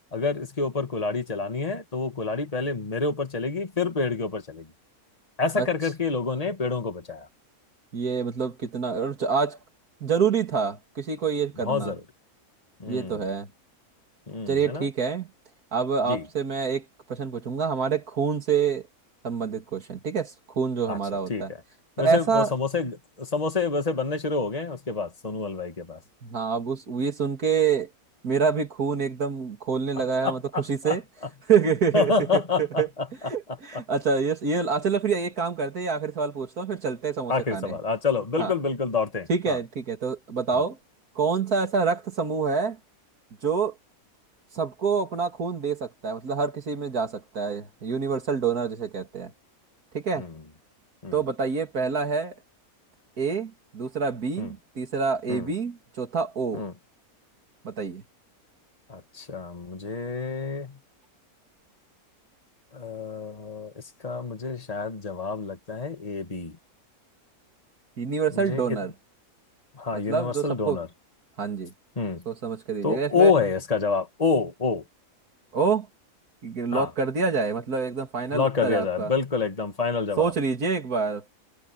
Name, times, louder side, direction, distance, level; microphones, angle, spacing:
voice 1, 0.1-4.7 5.4-7.3 11.6-12.0 12.8-13.2 14.3-14.9 16.1-16.2 20.9-21.0 21.3-21.4 22.0-26.0 30.2-31.0 31.9-32.8 33.7-33.8 37.3-39.6 50.2-50.3 51.0-51.2 54.4-54.5 55.3-55.5 56.5-56.7 58.9-60.8 62.7-66.5 68.3-68.8 69.8-70.9 72.0-72.2 72.8-74.8 76.7-76.9 78.3-80.3, left 4 dB, 25° left, 2.2 m, -27 dB
voice 2, 5.6-5.9 7.9-9.6 10.0-11.9 12.9-13.5 14.5-15.3 15.7-18.8 19.2-21.5 22.0-22.5 26.2-27.9 28.2-31.0 31.4-32.9 33.2-37.8 38.4-38.5 39.3-40.8 41.1-42.8 43.4-43.7 44.5-49.3 49.9-50.3 51.1-52.3 53.2-56.6 57.6-58.0 68.0-68.9 70.1-70.8 71.4-71.7 72.3-73.3 75.5-75.9 76.4-79.1 80.2-81.3, right 5 dB, 80° right, 2.8 m, -27 dB
omnidirectional pair, 1.6 m